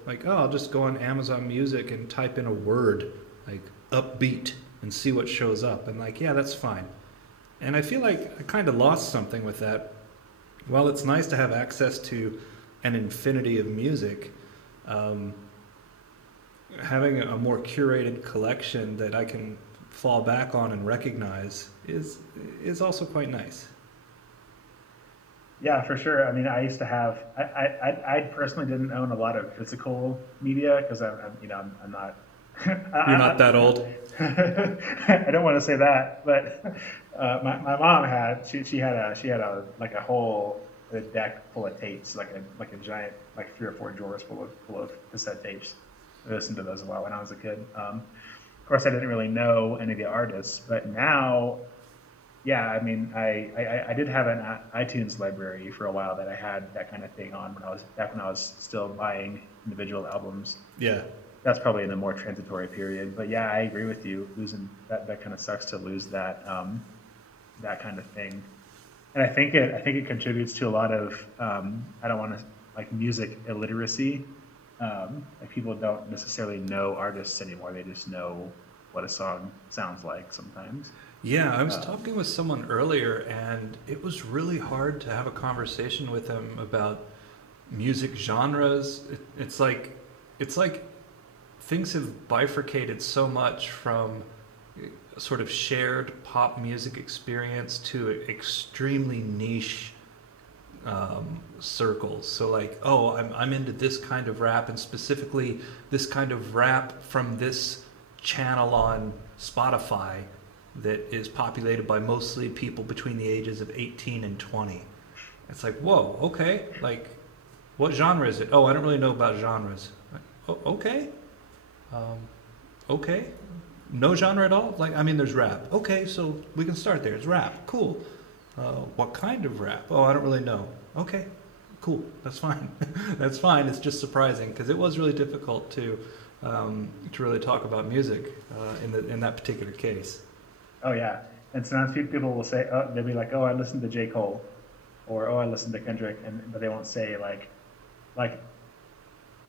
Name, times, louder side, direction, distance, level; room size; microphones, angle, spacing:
voice 1, 0.1-3.0 3.5-3.6 3.9-4.5 4.8-6.8 7.6-8.2 8.5-9.8 10.7-12.3 12.8-14.2 14.9-15.3 16.7-19.5 20.0-21.6 21.9-22.1 22.4-23.5 33.1-33.8 60.8-61.0 81.2-87.0 87.7-89.8 90.4-90.8 91.7-94.2 94.8-94.9 95.2-99.9 100.8-105.6 105.9-107.8 108.2-109.1 109.4-110.2 110.8-114.8 115.6-117.0 117.8-119.8 120.5-121.0 121.9-122.2 122.9-123.6 123.9-127.9 128.6-130.7 130.9-131.2 131.8-132.0 132.4-132.6 133.0-136.0 136.4-138.2 138.5-140.0, right 5 dB, 80° right, 0.6 m, -26 dB
voice 2, 25.6-32.1 32.5-33.7 34.2-40.6 40.9-45.7 46.2-51.6 52.4-60.6 61.4-66.8 67.6-68.5 69.1-72.4 72.7-74.2 74.8-78.5 78.9-80.8 81.7-82.1 115.2-115.3 115.8-115.9 140.8-141.3 141.5-144.4 145.1-147.5 148.2-148.4, left 1 dB, 10° left, 0.4 m, -28 dB
13.5 x 9.4 x 5.3 m
head